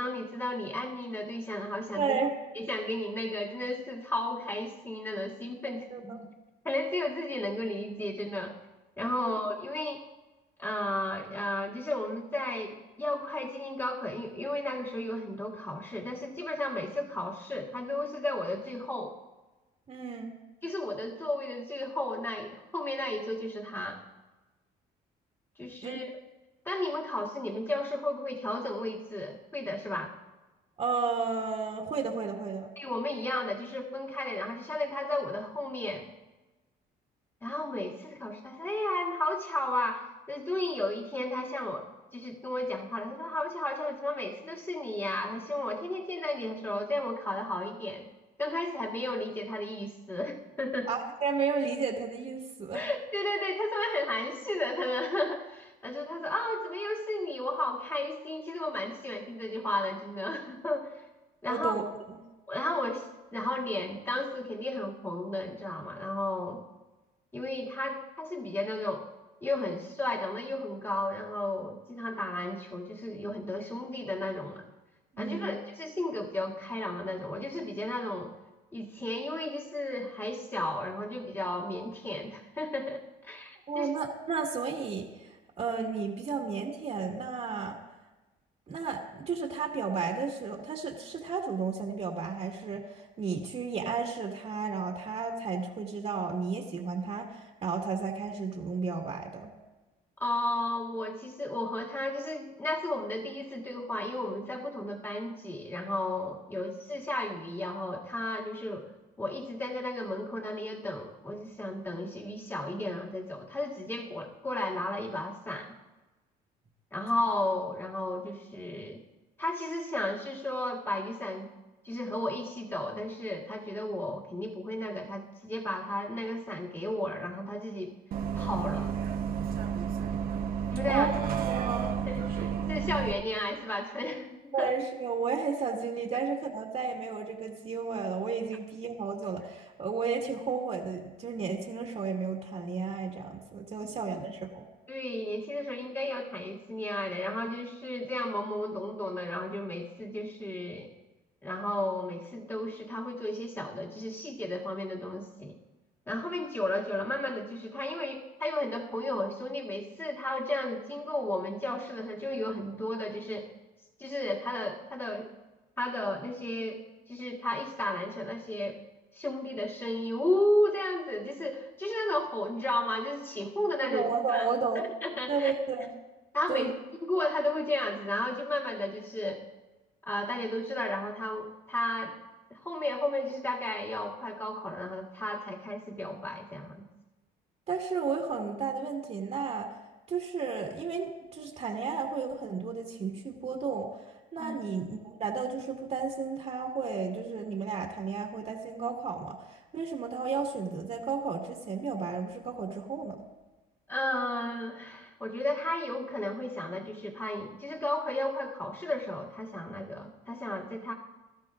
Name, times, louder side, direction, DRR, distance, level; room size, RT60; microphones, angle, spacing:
voice 1, 0.0-2.2 2.5-6.2 6.6-8.5 9.0-10.0 10.6-19.1 20.6-24.0 25.6-26.1 26.7-30.1 32.8-36.1 37.4-48.1 48.4-50.9 52.7-61.0 61.4-61.7 62.5-66.6 67.3-69.1 69.4-74.6 75.2-78.3 78.7-83.9 100.2-108.9 109.2-115.8 116.9-119.0 119.4-121.5 121.8-127.9 128.3-129.0 130.7-131.1 132.1-134.7 144.9-150.9 151.4-155.6 156.1-163.5 164.0-165.3 165.8-166.8 167.1-168.8 169.1-174.0 174.3-174.5 175.0-175.5 176.3-176.7 177.0-179.4 180.1-182.1 182.5-186.8 194.4-194.6 203.9-210.9, left 1 dB, 15° left, -2 dB, 2.2 m, -33 dB
voice 2, 1.9-2.3 5.7-6.2 9.2-9.3 19.9-20.4 25.8-26.0 30.8-32.7 50.9-52.8 61.5-61.9 75.1-75.5 83.7-87.8 88.7-99.5 130.9-131.1 131.4-132.0 134.5-144.7 173.8-174.8 175.3-175.9 176.5-176.7 187.7-189.8 190.1-203.2, right 5 dB, 40° right, 0 dB, 1.8 m, -33 dB
Bus, 128.1-133.1, right 7 dB, 60° right, 1.0 m, -31 dB
22.5 x 13.0 x 2.5 m, 1.1 s
cardioid pair, 110°, 17 cm